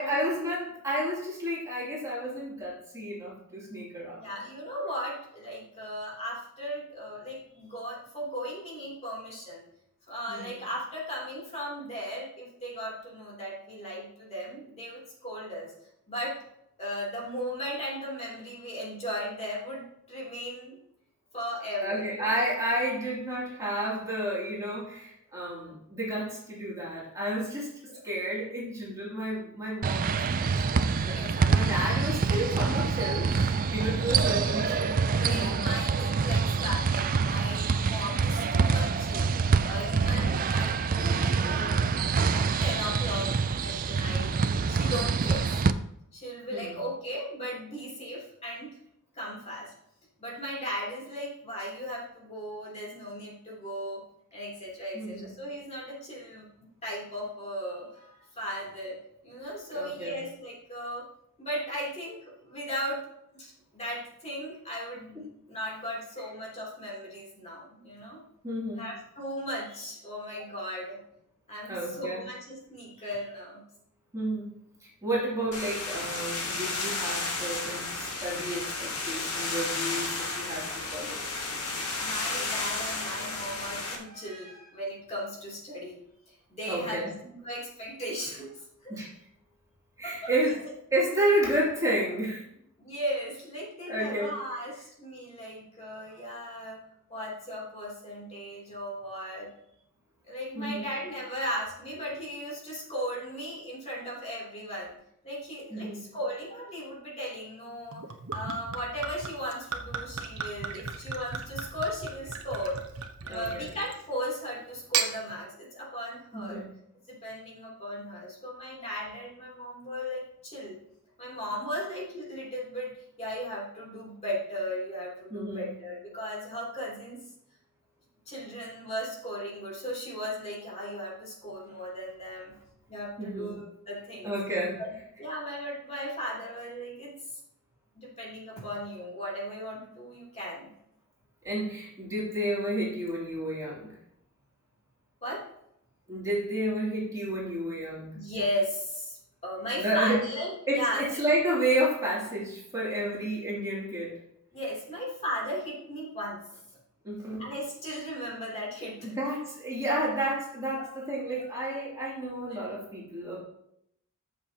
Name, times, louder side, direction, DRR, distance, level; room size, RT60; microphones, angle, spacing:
voice 1, 0.0-4.3 10.3-10.5 21.8-35.7 40.1-40.5 44.9-45.0 46.5-46.8 54.9-55.3 59.7-60.2 68.4-68.9 71.7-72.2 74.1-74.5 74.8-81.2 86.7-87.1 88.9-89.1 90.0-90.6 90.9-92.4 93.8-94.3 100.5-100.9 105.7-106.0 113.3-113.7 116.3-116.7 125.3-125.7 133.2-133.5 134.2-134.8 141.4-143.9 146.1-148.2 149.8-150.2 150.7-154.2 157.0-157.5 159.0-163.4, right 1 dB, 15° right, -6 dB, 2.9 m, -31 dB
voice 2, 4.1-9.6 10.1-15.7 16.1-16.4 16.8-20.8 21.3-22.3 27.9-28.1 31.0-31.3 33.9-34.1 35.1-39.3 39.6-41.9 42.3-44.3 44.7-45.6 46.1-48.8 49.1-49.7 50.2-54.0 54.3-56.5 56.8-59.0 59.2-61.0 61.4-62.2 62.4-63.0 63.3-68.2 68.8-71.0 71.5-73.6 82.0-86.0 86.3-87.0 87.4-89.0 90.0-90.3 92.8-96.8 97.1-99.5 100.2-105.0 105.2-108.0 108.3-112.8 113.2-116.6 117.1-120.8 121.2-122.9 123.2-127.2 128.3-132.5 132.9-134.3 135.2-137.1 137.9-140.7 145.2-145.5 148.1-149.2 149.4-151.0 154.5-156.4 157.4-159.2 160.8-160.9 162.4-162.6, equal, 30° left, -4 dB, 3.3 m, -36 dB
sound 1, 29.8-45.7, right 5 dB, 40° right, 0.4 m, -26 dB
sound 2, 75.5-84.0, left 3 dB, 85° left, 1.9 m, -33 dB
Gurgling / Chink clink / Liquid, 107.9-114.1 114.7-115.1, right 6 dB, 75° right, 1.1 m, -35 dB
14.0 x 7.0 x 2.9 m, 0.75 s
head